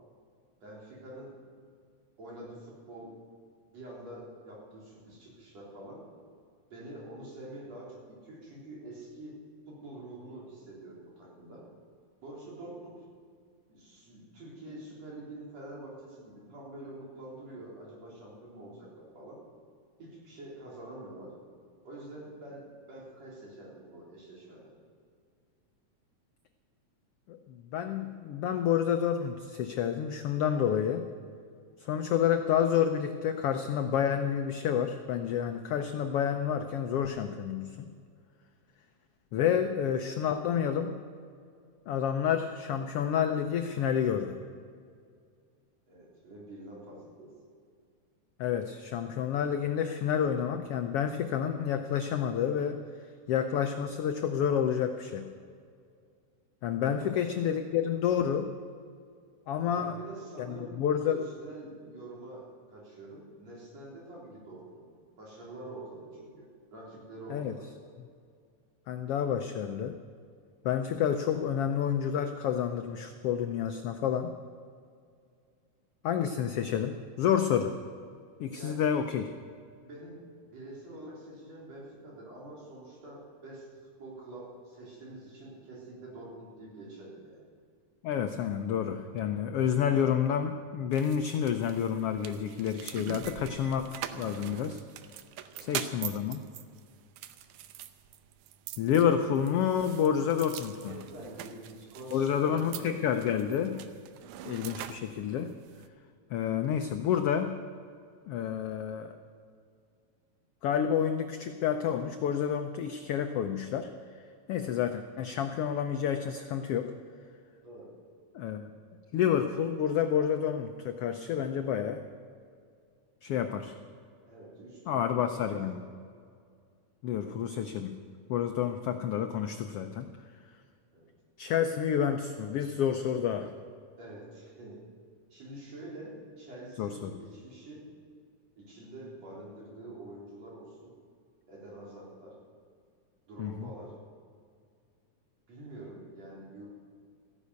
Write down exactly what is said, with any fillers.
Benfica'nın oynadığı futbol, bir anda yaptığı sürpriz çıkışlar falan beni onu sevmeyi daha çok itiyor. Çünkü eski futbol ruhunu hissediyorum bu takımda. Borussia Dortmund Türkiye Süper Ligi'nin Fenerbahçesi gibi tam böyle mutlandırıyor. Acaba şampiyon mu olacaklar falan. Hiçbir şey kazanamıyorlar. O yüzden ben Benfica'yı seçerim bu eşleşmede. Ben ben Borussia Dortmund'u seçerdim şundan dolayı. Sonuç olarak daha zor bir ligde karşısında Bayern gibi bir şey var. Bence yani karşısında Bayern varken zor şampiyon olursun. Ve e, şunu atlamayalım. Adamlar Şampiyonlar Ligi finali gördü. Evet ve birden fazla kez. Evet, Şampiyonlar Ligi'nde final oynamak yani Benfica'nın yaklaşamadığı ve yaklaşması da çok zor olacak bir şey. Yani Benfica için dediklerin doğru ama yani Borussia yoruma kaçıyorum. Nesnel'de tabii ki doğru. Başarıları ortada çünkü. Rakipleri ortada. Evet. Yani daha başarılı. Benfica'da çok önemli oyuncular kazandırmış futbol dünyasına falan. Hangisini seçelim? Zor soru. İkisi de okey. Benim bireysel olarak seçeceğim Benfica'dır ama sonuçta Best Futbol Club seçtiğimiz için kesinlikle Dortmund deyip geçerim yani. Evet, aynen doğru. Yani öznel yorumdan benim için de öznel yorumlar gelecekleri şeylerde kaçınmak lazım biraz. Seçtim o zaman. Liverpool mu, Borussia Dortmund mu? Borussia Dortmund tekrar geldi. İlginç bir şekilde. Ee, neyse burada e, galiba oyunda küçük bir hata olmuş. Borussia Dortmund'u iki kere koymuşlar. Neyse zaten yani şampiyon olamayacağı için sıkıntı yok. Ee, Liverpool burada Borussia Dortmund'a karşı bence bayağı şey yapar. Ağır basar yani. Liverpool'u seçelim. Borussia Dortmund hakkında da konuştuk zaten. Chelsea mi Juventus mu? Bir zor soru daha. Evet. Şimdi şöyle Chelsea'nin geçmişi içinde barındırdığı oyuncular olsun. Eden Hazard'lar, Drogba'lar. Bilmiyorum yani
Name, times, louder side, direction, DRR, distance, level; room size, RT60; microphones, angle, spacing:
voice 1, 0.6-1.4 2.2-3.2 3.7-6.1 6.7-9.4 9.7-11.7 12.2-13.1 13.7-19.4 20.0-21.3 21.8-24.7 45.9-47.3 56.8-57.3 59.6-64.8 65.2-67.7 78.5-79.0 79.8-87.4 95.5-95.8 101.1-102.9 117.6-118.0 124.3-125.9 130.9-131.1 134.0-134.8 135.3-137.9 138.6-140.9 141.5-142.4 143.3-144.0 145.5-146.7, right 1 dB, 55° right, -4 dB, 4.9 m, -46 dB
voice 2, 27.7-31.1 31.8-37.9 39.3-40.9 41.9-44.4 48.4-52.8 53.3-55.3 56.6-58.5 59.5-59.9 60.7-61.2 67.3-67.5 68.9-69.9 70.6-74.3 76.0-77.8 78.4-79.3 88.0-94.8 95.6-96.4 98.8-101.0 102.1-103.8 104.4-105.5 106.3-107.6 108.3-109.2 110.6-113.9 114.5-116.9 118.3-118.6 119.1-122.0 123.2-123.7 124.9-125.8 127.0-128.0 128.3-130.1 131.4-133.5 136.8-137.2 143.4-143.7, left 8 dB, 85° left, 6 dB, 1.3 m, -29 dB
sound 1, 90.9-105.9, right 11 dB, 85° right, 2.2 m, -44 dB
14.5 x 11.0 x 8.2 m, 2.2 s
omnidirectional pair, 3.5 m